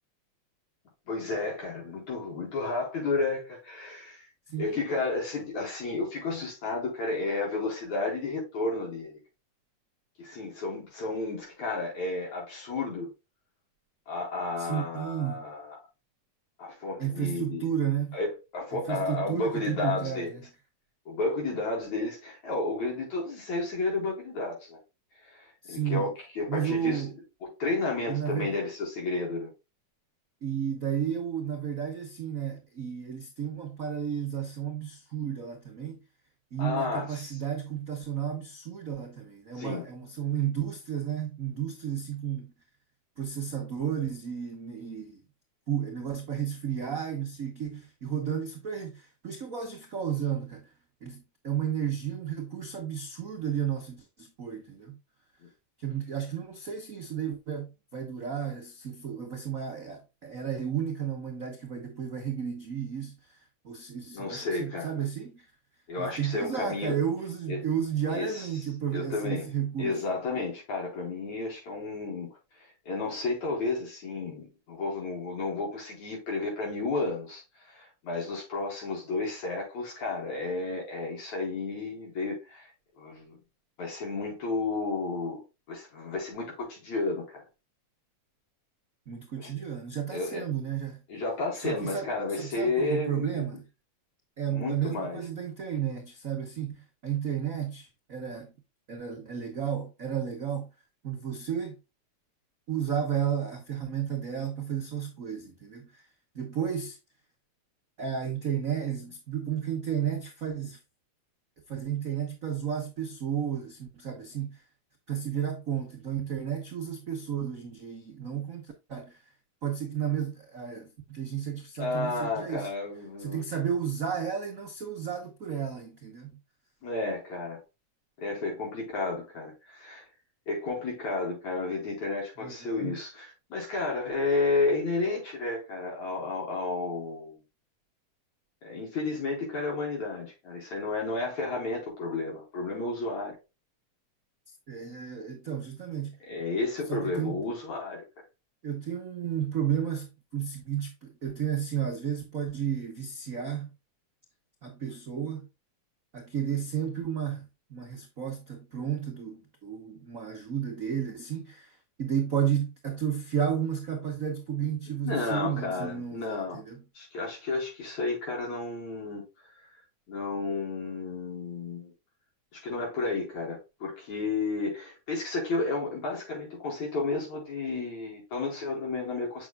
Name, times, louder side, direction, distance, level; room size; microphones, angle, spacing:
voice 1, 1.1-4.3 4.6-9.2 10.2-13.1 14.1-15.8 16.6-17.7 18.1-20.3 21.1-24.8 25.3-27.0 27.4-29.5 36.6-37.4 39.6-39.9 64.1-65.1 65.9-67.0 67.5-67.6 68.1-68.5 68.9-69.5 69.8-72.3 72.9-77.4 77.7-82.7 83.0-83.4 83.8-85.4 85.7-87.4 89.4-89.5 90.1-90.5 91.1-93.3 93.5-93.6 94.5-95.2 121.8-123.4 126.8-127.6 128.2-130.0 130.5-137.4 138.6-143.3 146.2-148.0 165.0-166.6 167.0-169.2 170.1-171.9 172.5-179.5, left 3 dB, 75° left, 5.6 m, -32 dB
voice 2, 4.5-4.8 14.6-15.4 17.0-18.2 18.7-20.4 25.6-26.1 26.5-27.1 28.1-28.5 30.4-36.0 36.5-42.5 43.2-45.2 45.7-50.7 51.0-55.0 55.8-63.4 63.6-65.5 66.0-70.0 89.1-91.0 91.6-93.6 94.4-98.5 98.9-100.7 101.0-101.7 102.7-106.0 106.3-107.0 108.0-110.8 111.7-114.6 115.1-119.2 119.6-122.7 123.2-126.3 132.4-133.0 144.7-146.2 146.9-147.4 148.6-150.1 150.3-153.7 154.6-155.5 156.1-166.8, right 9 dB, 85° right, 0.7 m, -32 dB
7.9 x 6.2 x 2.3 m
omnidirectional pair, 3.3 m